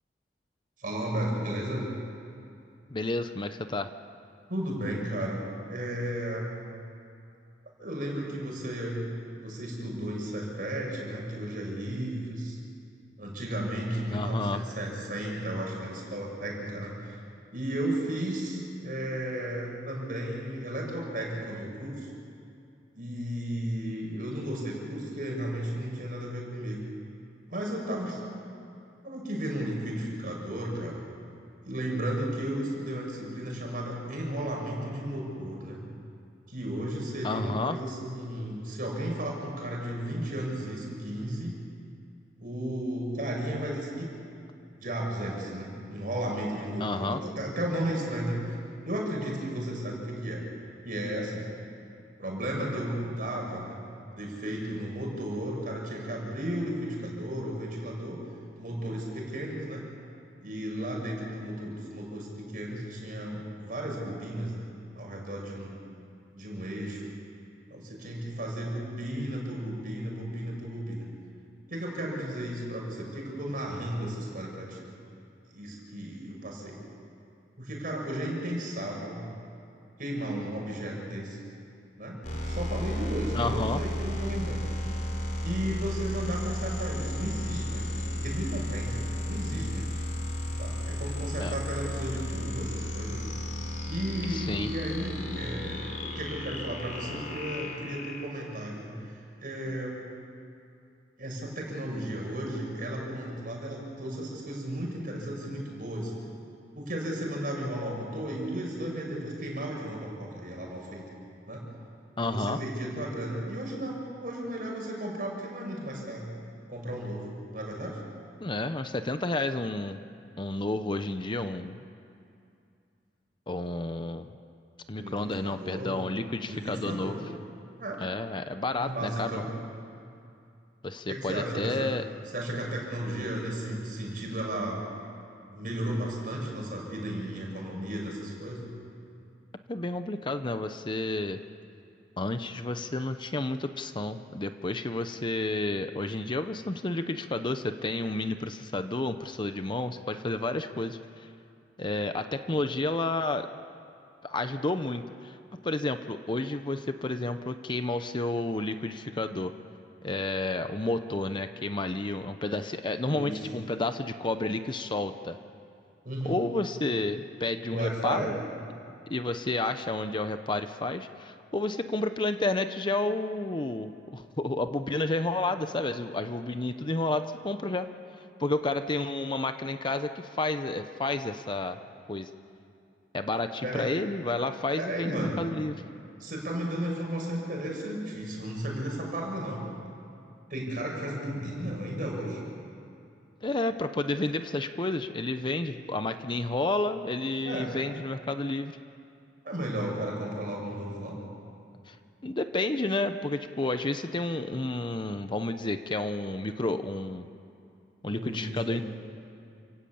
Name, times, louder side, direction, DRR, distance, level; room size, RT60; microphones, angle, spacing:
voice 1, 0.8-1.9 4.5-5.4 5.7-6.5 7.8-9.0 9.4-12.6 13.2-17.2 17.5-22.1 23.0-26.8 27.5-28.2 29.0-31.0 31.6-35.8 36.5-41.5 42.4-44.1 44.8-48.4 48.8-50.4 50.8-51.4 52.2-53.8 54.1-58.2 58.6-59.8 60.4-64.7 65.0-65.7 66.3-67.0 67.7-71.1 71.7-74.9 75.5-76.8 77.6-79.2 80.0-81.4 82.0-84.7 85.4-88.9 89.2-90.0 90.6-93.3 93.9-100.0 101.2-106.1 106.7-111.0 111.5-111.6 112.2-116.3 116.7-118.0 125.0-126.0 126.4-127.2 127.8-128.0 128.8-129.4 131.1-131.9 132.3-134.8 135.5-138.7 163.0-163.3 166.0-166.4 167.7-168.3 183.6-183.9 184.8-185.4 186.2-189.6 190.5-192.4 195.7-195.8 197.4-197.7 199.4-201.2 208.1-208.8, right 1 dB, 50° right, -1 dB, 6.3 m, -34 dB
voice 2, 2.9-3.9 14.1-14.7 37.2-37.8 46.8-47.2 83.3-83.8 91.4-91.6 94.3-94.7 99.7-99.8 112.2-112.6 118.4-120.0 120.4-121.8 123.5-124.3 124.9-127.2 128.0-129.5 130.8-132.1 139.7-141.4 142.2-151.3 151.8-153.5 154.2-159.5 160.0-165.4 166.2-168.4 169.1-177.9 178.2-181.8 182.1-182.3 183.1-185.8 193.4-198.8 201.8-202.0 202.2-207.3 208.0-208.8, left 2 dB, 30° left, 10 dB, 0.8 m, -31 dB
sound 1, 82.2-98.7, equal, 45° left, 4.0 m, -34 dB
29.0 x 16.5 x 8.7 m, 2.5 s
head